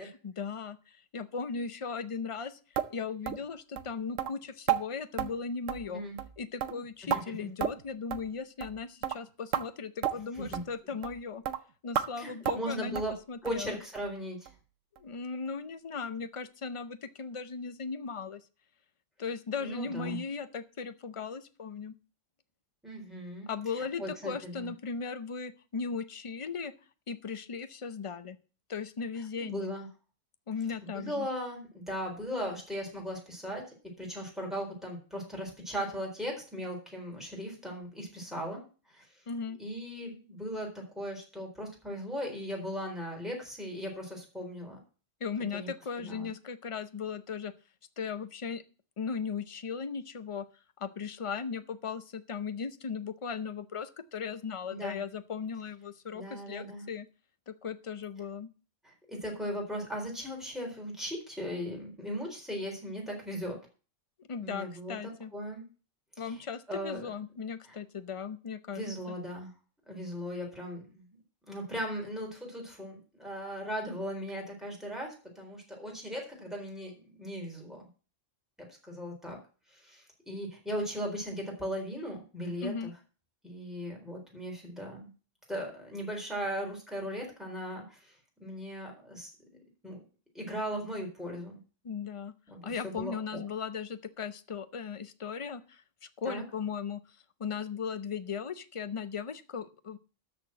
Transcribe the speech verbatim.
Да, я помню еще один раз я увидела, что там, ну, куча всего, и это было не мое. Мгм. И такой учитель идет, я думаю, если она сейчас посмотрит и подумает, что это мое. Но слава богу, Можно она не было посмотрела. почерк сравнить. М, Ну, не знаю, мне кажется, она бы таким даже не занималась. То есть даже Ну не да. мои, я так перепугалась, помню. Мгм. А было ли Ой, такое, кстати, что, да. например, вы не учили и пришли и все сдали? То есть на везение. Было. У меня так же. Было, да, было, что я смогла списать, и причем шпаргалку там просто распечатала текст мелким шрифтом и списала. Мгм. И было такое, что просто повезло, и я была на лекции, и я просто вспомнила, И у как меня они такое же вспоминала. несколько раз было тоже, что я вообще, ну, не учила ничего, а пришла, и мне попался там единственный буквально вопрос, который я знала. Да, я Да, запомнила его с урока, с да-да-да. лекции. Такое тоже было. И такой вопрос: "А зачем вообще учить, э, и мучиться, если мне так везет?" У Да, меня было кстати. такое. Вам часто Э, везло? Мне, кстати, да, мне кажется. Везло, да, везло. Я прям, ну, прям, ну, тфу-тфу-тфу, а, радовало меня это каждый раз, потому что очень редко, когда мне не не везло, я бы сказала так. И я учила обычно где-то половину билетов, Мгм. и вот мне всегда эта небольшая русская рулетка, она мне с ну, играла в мою пользу. Да. Вот, и А я всё было помню, у нас ок. была даже такая сто э, история в школе, Так. по-моему. У нас было две девочки. Одна девочка, э,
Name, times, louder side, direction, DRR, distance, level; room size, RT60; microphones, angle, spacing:
voice 1, 0.0-2.6 2.9-6.0 6.4-11.4 11.8-13.0 13.3-13.8 15.0-18.4 19.2-21.9 23.5-26.7 27.1-28.4 28.7-29.7 30.5-31.3 39.3-39.6 45.2-47.5 48.0-48.6 49.0-50.5 50.8-57.1 57.5-58.5 64.2-65.3 66.2-69.1 82.6-82.9 91.8-92.3 92.6-100.0, left 5 dB, 35° left, 12 dB, 0.6 m, -37 dB
sound 1, 2.8-2.9 3.3-3.4 3.8-3.9 4.2-4.3 4.7-4.8 5.2-5.3 5.7-5.9 6.2-6.3 6.6-7.2 7.6-7.8 8.1-8.3 8.6-8.8 9.0-9.2 9.5-9.6 10.0-10.1 10.5-10.7 11.0-11.2 11.4-11.6 11.9-12.1 12.4-12.7 13.0-13.1 13.5-13.6 14.0-14.1 14.5-14.6 15.0-15.1, right 10 dB, 70° right, 1.0 m, -32 dB
voice 2, 5.9-6.2 7.1-7.2 10.3-10.6 12.2-13.1 13.4-14.5 19.6-20.2 22.8-24.7 29.4-29.9 30.8-33.6 34.0-38.6 38.9-39.1 39.6-44.8 45.5-45.7 46.0-46.3 54.7-55.0 56.1-56.9 58.8-63.6 64.4-65.0 65.3-65.6 66.2-66.4 66.7-67.1 67.6-67.8 68.7-69.5 69.9-71.0 71.5-77.8 78.7-79.4 79.7-82.9 83.4-85.1 85.5-89.3 89.8-90.0 90.3-91.6 92.5-93.4 96.2-96.4, equal, ahead, -1 dB, 3.9 m, -38 dB
13.0 x 4.5 x 7.4 m, 0.36 s
omnidirectional pair, 1.3 m